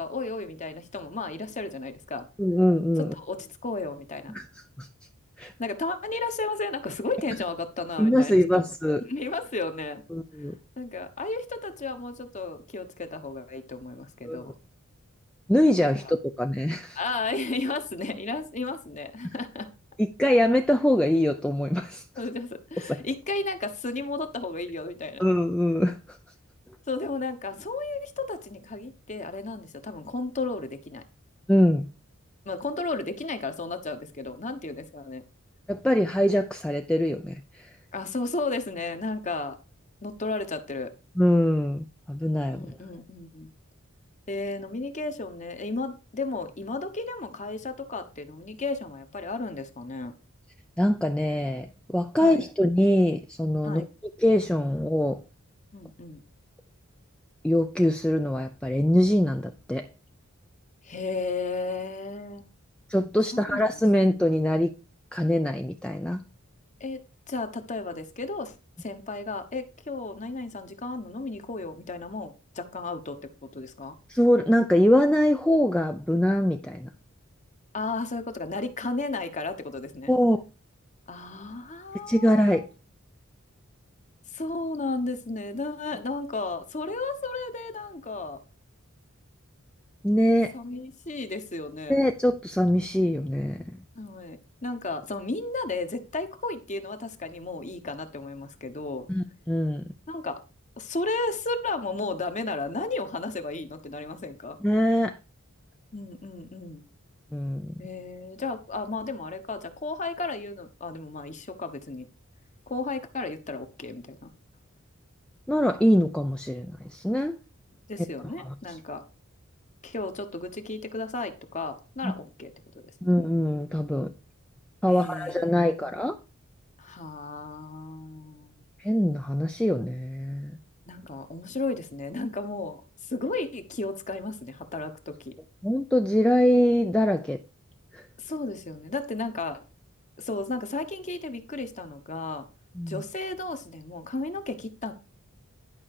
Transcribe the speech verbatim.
おいおいみたいな人もまあいらっしゃるじゃないですか。うんうんちょっとうん。落ち着こうよみたいな。なんかたまにいらっしゃいません？なんかすごいテンション上がったなみたいますいまいな人。す。いますよね。うん。なんかああいう人たちはもうちょっと気をつけた方がいいと思いますけど。脱いじゃう人とかね。ああ、いますね。いらす、いますね。一回やめた方がいいよと思います。そうです。お酒。一回なんか素に戻った方がいいよみたいな。うんうん。そう、でもなんかそういう人たちに限ってあれなんですよ。多分コントロールできない。うん。まあコントロールできないからそうなっちゃうんですけど、なんていうんですかね。やっぱりハイジャックされてるよね。あ、そうそうですね。なんか乗っ取られちゃってる。うん。危ないもん。うんうんうんうん。で、飲みニケーションね、え今、でも今時でも会社とかって飲みニケーションはやっぱりあるんですかね。なんかね、若はい。い人にそのノミはい。ニケーションをうんうん。要求するのはやっぱり エヌジー なんだって。へえ、ちょっとしたハラそうなんです。スメントになりかねないみたいな。え、じゃあ例えばですけど、先輩が「え、今日何々さん時間あるの飲みに行こうよ」みたいなのも若干アウトってことですか？そう、なんか言わない方が無難みたいな。ああー、そういうことがなりかねないからってことですね。もう、世知ああ、辛い。そうなんですね。な、なんかそれはそれでなんかね。寂しいですよね。ね、ちょっと寂しいよね。はい。なんかそのみんなで絶対来いっていうのは確かにもういいかなって思いますけど、うん。なんかそれすらももうダメなら何を話せばいいのってなりませんか？ね。うんうんうん。うん。えー、じゃあ、あ、まあでもあれか、じゃあ後輩から言うの、あ、でもまあ一緒か別に。後輩から言ったら OK みたいな。ならいいのかもしれないですね。で変なすよね。なん話。か、今日ちょっと愚痴聞いてくださいとかなら OK ってことですうね。んうん、多分。パワハラじゃないかへえ。ら。はあ。変な話よね。なんか面白いですね。なんかもう、すごい気を使いますね、働くとき。ほんと地雷だらけ。そうですよね。だってなんか、そう、なんか最近聞いてびっくりしたのが、女うん。性同士でも髪の毛切った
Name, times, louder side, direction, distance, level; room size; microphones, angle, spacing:
voice 1, 0.0-2.3 3.1-4.3 5.6-8.6 9.0-10.0 10.8-14.5 15.8-15.9 16.9-19.7 22.2-25.2 26.9-31.0 32.4-35.2 37.9-39.6 40.0-40.9 42.5-43.5 44.3-50.1 52.2-52.4 53.6-53.9 55.7-56.2 60.8-62.4 63.3-63.8 66.8-67.0 67.3-74.0 77.7-80.1 81.1-82.7 84.3-88.4 90.5-92.1 93.9-99.1 100.1-100.4 100.8-104.6 105.9-106.9 107.8-112.1 112.7-114.3 117.9-119.0 119.8-122.5 123.0-123.1 124.9-125.9 126.8-128.6 130.9-135.3 138.2-139.6 140.2-142.4 142.9-144.9, left 3 dB, 35° left, 1.2 m, -33 dB
voice 2, 2.4-3.1 4.3-4.4 4.8-4.9 5.4-5.5 8.0-9.0 10.1-10.6 14.2-14.5 15.5-17.0 20.0-22.0 25.2-26.0 31.5-31.9 35.7-37.7 41.2-42.7 50.8-53.8 54.2-55.2 57.4-59.9 62.9-64.7 65.1-66.2 74.1-76.9 80.1-80.4 82.1-82.6 90.0-90.5 91.9-93.7 99.1-99.8 104.6-105.2 107.3-107.7 115.5-117.4 118.4-118.5 122.0-122.1 123.0-124.1 124.8-126.2 128.8-130.5 135.6-137.4 137.9-138.0 142.8-143.0, equal, 5° left, 0.5 m, -23 dB
11.0 x 5.6 x 4.9 m
head